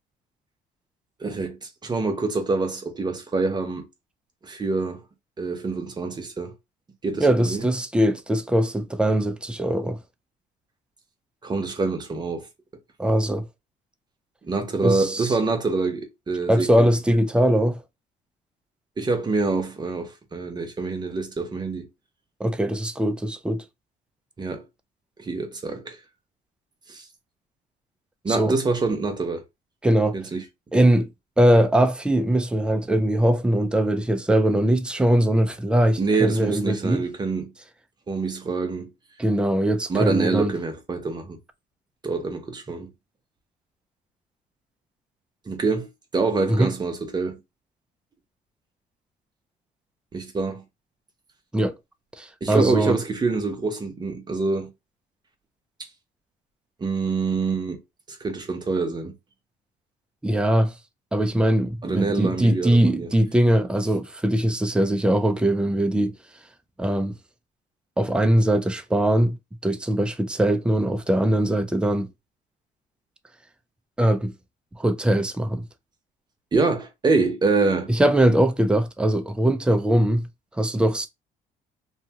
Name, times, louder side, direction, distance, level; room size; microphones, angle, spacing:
voice 1, 1.2-3.9 4.4-5.0 5.4-6.5 7.0-7.7 11.4-12.5 14.4-17.2 19.0-21.9 24.4-24.6 25.2-26.0 26.9-27.0 28.2-29.4 30.1-30.4 36.0-37.5 38.1-38.9 39.9-41.4 42.0-42.9 45.5-47.4 50.1-50.6 52.4-54.7 55.8-55.9 56.8-57.8 58.1-59.1 61.8-63.1 76.5-77.9, right 3 dB, 25° right, 0.8 m, -26 dB
voice 2, 7.2-10.0 13.0-13.5 14.8-15.3 16.5-17.8 22.4-23.6 28.3-28.5 29.8-30.2 30.7-31.1 31.4-37.0 39.2-40.5 46.5-46.7 51.5-51.7 52.2-53.0 60.2-60.7 61.1-66.1 66.8-67.1 68.0-69.4 69.6-72.1 74.0-74.3 74.8-75.6 77.9-80.3 80.6-81.1, right 1 dB, 5° right, 0.4 m, -21 dB
2.8 x 2.2 x 2.8 m
cardioid pair, 110°, 17 cm